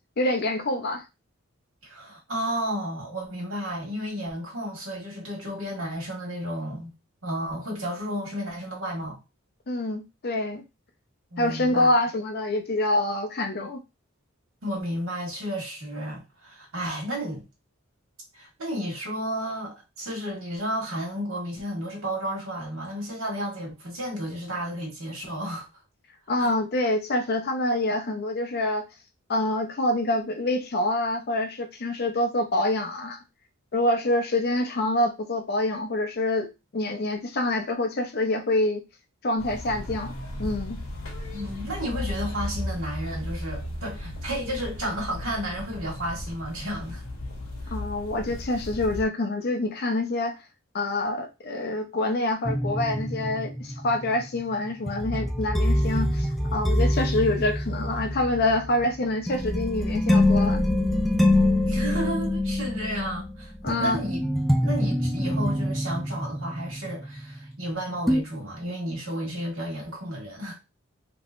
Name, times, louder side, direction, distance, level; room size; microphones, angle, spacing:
voice 1, 0.2-1.0 9.7-10.6 11.4-13.8 26.3-28.8 29.3-33.2 33.7-36.5 36.7-38.8 39.2-40.8 47.7-50.4 50.7-60.6 63.6-64.0, left 1 dB, 50° left, 0.6 m, -26 dB
voice 2, 1.8-6.9 7.2-9.2 11.3-11.9 14.6-17.4 18.3-25.7 26.4-26.5 41.3-47.0 47.6-47.8 61.7-64.2 64.6-70.5, equal, 80° right, 1.7 m, -32 dB
sound 1, 39.4-49.0, left 1 dB, 70° left, 1.4 m, -35 dB
sound 2, 52.4-67.7 68.1-68.2, left 1 dB, ahead, 0.3 m, -25 dB
3.4 x 3.0 x 2.5 m
head